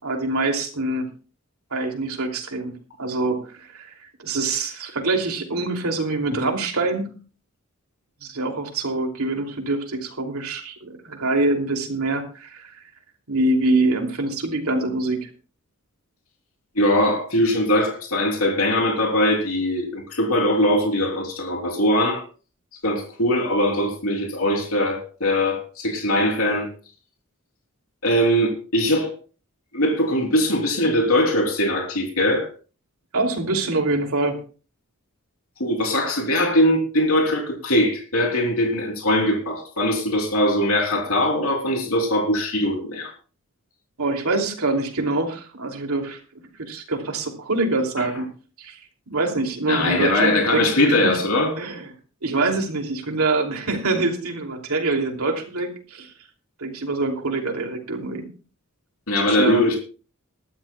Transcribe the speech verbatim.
aber die meisten eigentlich nicht so extrem. Also das ist, vergleiche ich ungefähr so wie mit Rammstein. Das ist ja auch oft so gewöhnungsbedürftig, so Rammstein ein bisschen mehr. Wie, wie empfindest du die ganze Musik? Ja, wie du schon sagst, gibt es da ein, zwei Banger mit dabei, die im Club halt auch laufen, die hört man sich dann auch mal so an. Das ist ganz cool, aber ansonsten bin ich jetzt auch nicht so der, der six neun Fan. Ähm, ich habe mitbekommen, du bist so ein bisschen in der Deutschrap-Szene aktiv, gell? Ja, so ein bisschen auf jeden Fall. Puh, was sagst du, wer hat den, den Deutschrap geprägt? Wer hat den, den ins Rollen gebracht? Fandest du, das war so mehr Xatar oder fandest du, das war Bushido mehr? Oh, ich weiß es gar nicht genau. Also ich würde, würde sogar fast so Kollega sagen. Ich weiß nicht. Nein, der, war, der kam ja später erst, oder? Ich weiß es nicht. Ich bin da jetzt die Materie, wenn ich an Deutschrap denke, denke ich immer so an Kollega direkt irgendwie. Ja, weil er lyrisch,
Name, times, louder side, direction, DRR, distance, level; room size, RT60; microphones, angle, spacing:
voice 1, 0.0-1.1 1.7-2.7 3.0-7.1 8.2-12.8 13.3-15.3 33.1-34.4 44.0-46.2 46.6-48.3 48.6-48.8 49.1-51.2 51.6-51.9 52.2-56.1 56.6-58.3 59.2-59.7, right 2 dB, 85° right, 3 dB, 2.8 m, -25 dB
voice 2, 16.7-22.2 22.8-26.7 28.0-29.1 29.7-32.5 35.6-43.1 49.7-51.5 59.1-59.8, left 1 dB, 75° left, 1 dB, 3.3 m, -21 dB
21.0 x 13.0 x 2.3 m, 0.36 s
head